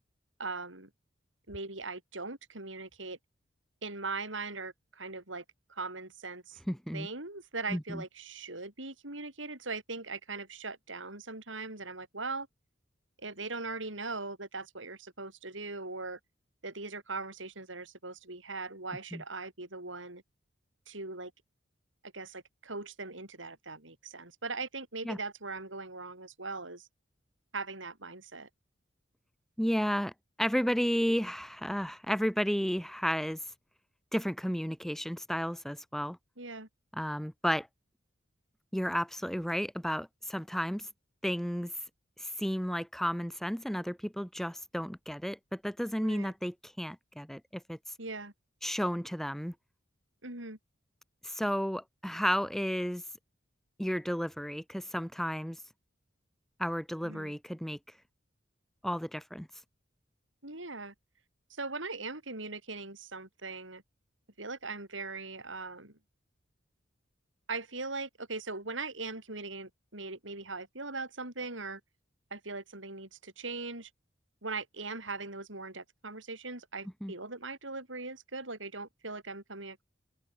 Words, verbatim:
um, maybe I don't communicate in my mind are kind of like common sense things that I feel Mhm. like should be communicated. So I think I kind of shut down sometimes and I'm like, well, if they don't already know that that's what you're supposed to do or that these are conversations that are supposed to be had, why should Mhm. I be the one to like, I guess, like coach them into that, if that makes sense. But I think maybe Yeah. that's where I'm going wrong as well, is having that mindset. Yeah, everybody uh, everybody has different communication styles as well. Yeah. Um, but you're absolutely right about sometimes things seem like common sense and other people just don't get it, but that doesn't mean Right. that they can't get it if it's Yeah. shown to them. Mhm. So, how is your delivery? Because sometimes our Mhm. delivery could make all the difference. Yeah. So when I am communicating something, I feel like I'm very um I feel like okay, so when I am communicating maybe maybe how I feel about something or I feel like something needs to change, when I am having those more in-depth conversations, I Mhm. feel that my delivery is good. Like I don't feel like I'm coming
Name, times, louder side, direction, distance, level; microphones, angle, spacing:
voice 1, 0.4-0.9 1.5-3.2 3.8-5.4 5.7-6.6 6.9-12.5 13.2-16.2 16.6-20.2 20.9-21.3 22.0-26.9 27.5-28.5 36.4-36.7 46.0-46.3 48.0-48.3 50.2-50.6 57.0-57.3 60.4-60.9 61.5-63.8 64.4-66.0 67.5-71.8 72.3-73.9 74.4-79.8, right 3 dB, 85° right, 8.0 m, -40 dB
voice 2, 6.7-7.1 7.7-8.0 19.1-19.2 25.0-25.2 29.6-30.1 30.4-33.4 34.1-36.2 36.9-37.7 38.7-40.9 41.2-41.7 42.2-47.8 48.6-49.5 51.2-53.0 53.8-55.6 56.6-57.8 58.8-59.5 77.0-77.1, equal, ahead, 1.0 m, -32 dB
head